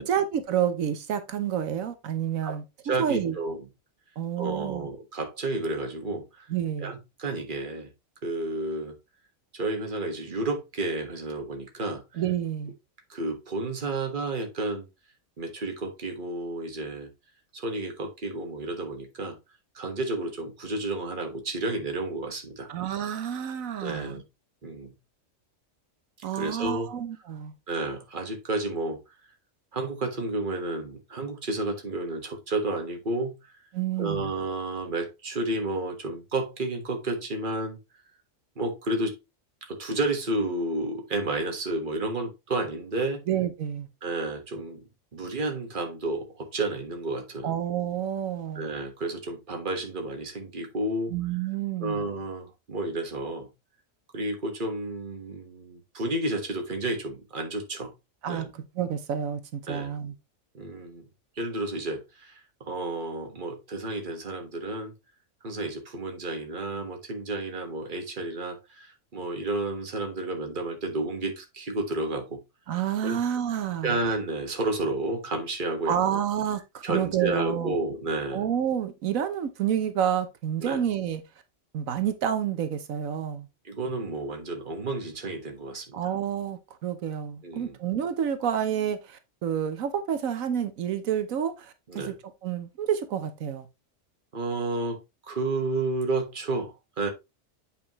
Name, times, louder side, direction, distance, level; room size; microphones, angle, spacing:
voice 1, 0.0-3.4 4.2-4.9 6.5-6.9 12.2-12.7 22.7-24.2 26.2-27.5 33.7-34.3 43.3-43.9 47.4-48.7 51.1-52.1 58.2-60.1 72.7-74.0 75.8-77.8 78.3-81.2 81.7-83.5 85.9-92.1 92.4-93.7, right 9 dB, 90° right, 1.3 m, -29 dB
voice 2, 2.8-3.6 4.4-6.5 6.8-7.9 8.2-8.9 9.5-12.2 13.1-14.9 15.4-17.1 17.5-19.4 19.7-22.7 23.8-24.2 24.6-24.9 26.3-26.9 27.7-29.0 29.7-33.3 34.0-37.8 38.6-39.2 39.6-43.2 44.0-44.9 45.1-47.6 48.5-51.1 51.8-53.5 54.1-57.9 58.3-58.5 59.7-59.9 60.5-61.1 61.4-62.4 62.7-64.9 65.4-72.4 73.0-73.2 73.8-76.0 76.8-78.5 80.6-80.8 83.6-86.1 87.4-87.8 91.9-92.2 94.3-97.1, right 2 dB, 40° right, 1.6 m, -31 dB
8.5 x 5.5 x 3.0 m
omnidirectional pair, 1.4 m